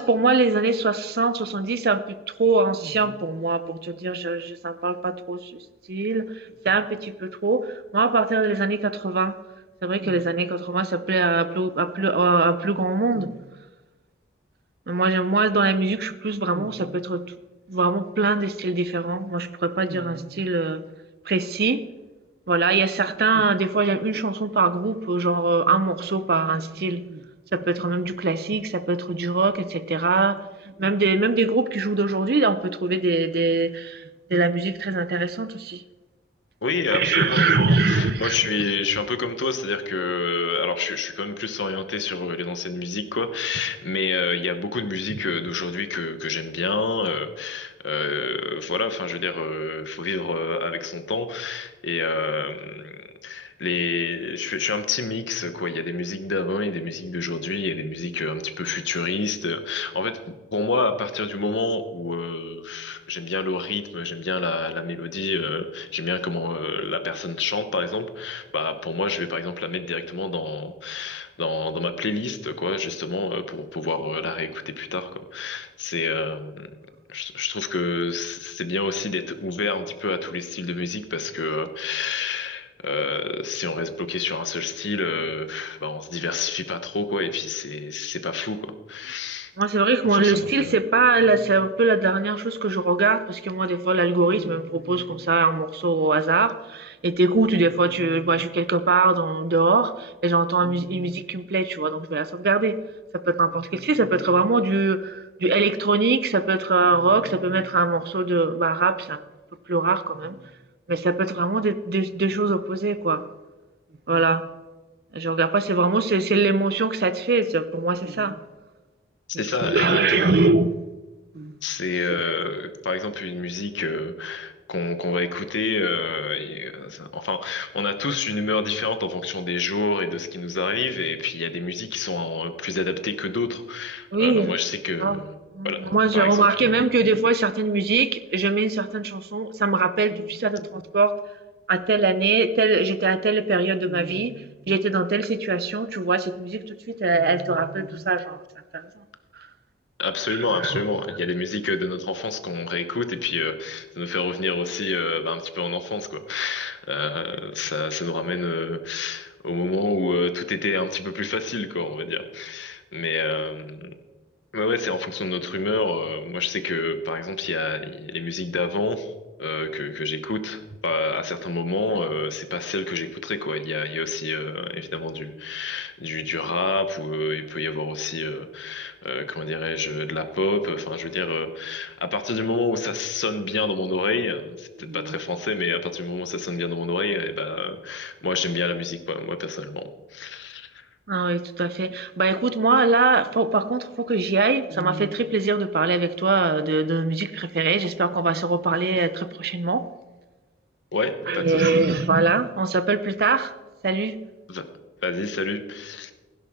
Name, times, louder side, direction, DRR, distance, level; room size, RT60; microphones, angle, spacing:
voice 1, 0.0-2.0 2.4-5.6 5.9-6.3 6.6-7.7 7.9-9.3 9.8-13.4 14.9-17.3 17.7-20.8 21.3-21.8 22.5-27.2 27.5-30.4 30.8-34.0 34.3-35.8 36.9-38.4 89.6-102.8 103.3-109.2 109.7-110.4 110.9-113.2 114.1-114.4 115.1-118.4 119.6-120.7 121.3-121.5 122.1-122.2 134.1-134.5 135.0-135.2 135.5-141.1 141.7-148.4 148.7-148.9 150.3-150.8 184.8-185.1 191.1-199.9 201.3-203.5 203.8-204.2, right 3 dB, 55° right, 14 dB, 0.6 m, -22 dB
voice 2, 36.6-60.2 60.5-76.7 77.1-89.5 90.0-90.8 119.3-120.3 121.6-135.3 135.6-136.5 150.0-163.9 164.5-169.1 169.4-190.7 200.9-201.9 204.5-204.7 205.0-206.1, left 3 dB, 85° left, 11 dB, 1.0 m, -28 dB
16.0 x 11.0 x 3.6 m, 1.2 s
head